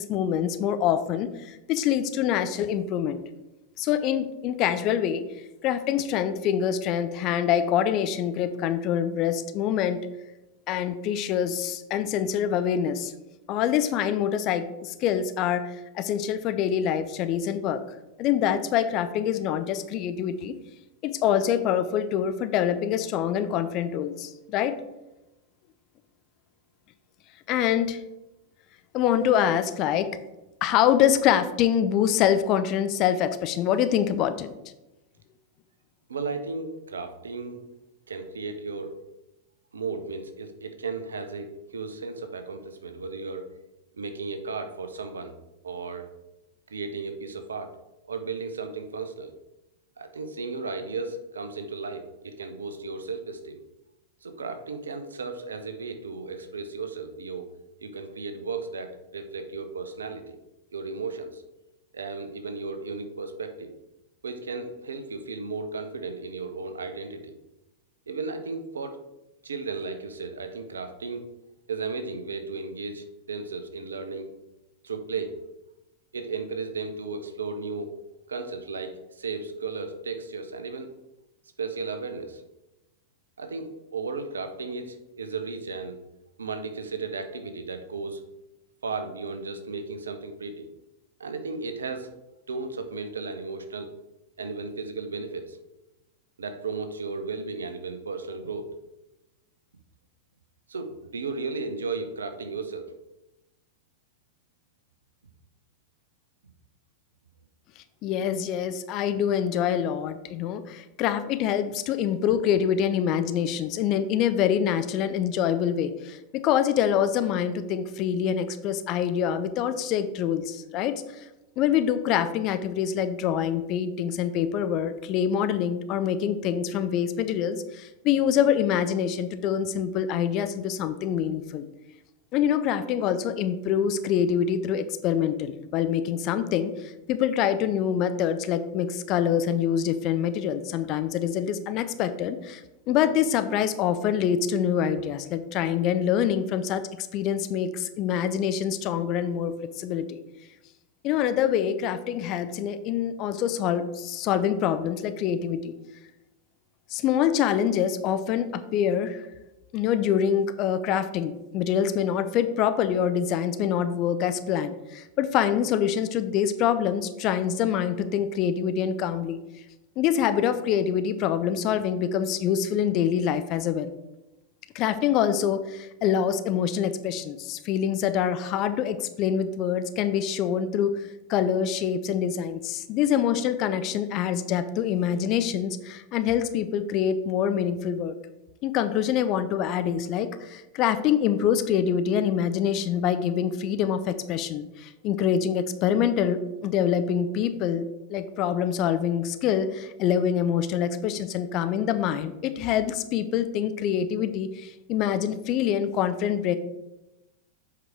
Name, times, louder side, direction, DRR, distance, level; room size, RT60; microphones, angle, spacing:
voice 1, 0.0-3.2 3.8-5.2 5.6-10.0 10.7-13.1 13.5-17.8 18.2-20.6 21.0-24.8 27.5-28.0 28.9-30.1 30.6-34.5 108.0-121.2 121.6-131.7 132.3-150.2 151.0-155.7 156.9-159.3 159.7-169.4 170.0-173.9 174.7-180.9 181.3-188.1 188.6-197.8 198.1-206.5, left 9 dB, 40° left, 11 dB, 0.6 m, -25 dB
voice 2, 36.1-37.6 38.1-38.9 39.7-43.5 43.9-45.3 45.6-46.1 46.7-47.7 48.1-49.3 50.0-53.6 54.2-57.5 57.8-60.4 60.7-61.4 61.9-63.7 64.2-67.3 68.1-69.0 69.4-71.2 71.7-74.3 74.8-75.3 76.1-77.9 78.3-80.9 81.6-82.4 83.4-86.0 86.4-88.2 88.8-90.7 91.2-92.1 92.5-93.9 94.4-95.6 96.4-98.7 100.7-102.9 143.1-143.2, right 4 dB, 70° right, 8 dB, 0.7 m, -34 dB
7.9 x 4.9 x 3.6 m, 0.96 s
figure-of-eight pair, 90°, 0 cm